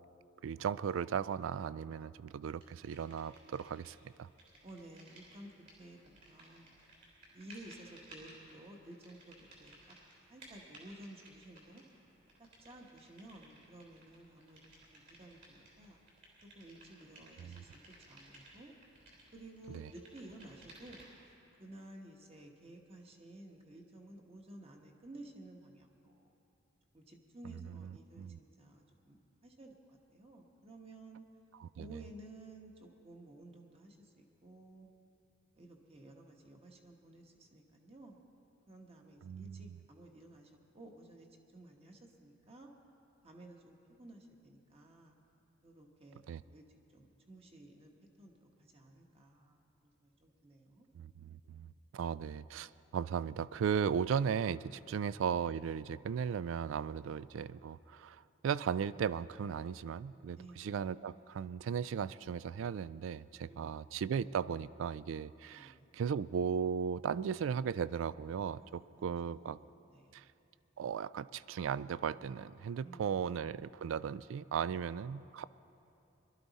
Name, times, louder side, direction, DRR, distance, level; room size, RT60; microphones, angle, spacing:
voice 1, 0.4-4.3 17.4-17.6 19.7-19.9 27.4-28.4 31.6-32.0 39.2-39.8 46.3-46.4 50.9-69.6 70.1-70.2 70.8-75.4, right 7 dB, 75° right, 18 dB, 0.3 m, -37 dB
sound 1, 2.6-4.0 4.3-21.3, right 1 dB, 55° right, 3.6 m, -59 dB
voice 2, 4.6-6.7 7.3-10.0 10.3-11.8 12.4-14.6 14.9-16.0 16.4-18.7 19.3-21.1 21.6-26.3 26.9-31.2 31.8-34.9 35.6-38.2 38.7-41.3 41.5-42.7 43.2-45.2 45.6-46.6 46.9-50.9 54.8-55.1 56.9-57.2 60.3-60.7 63.5-64.0 65.5-65.8 68.6-68.9 69.8-70.2 72.8-73.4, right 1 dB, 30° right, 1 dB, 1.1 m, -54 dB
21.5 x 12.0 x 4.1 m, 2.8 s
head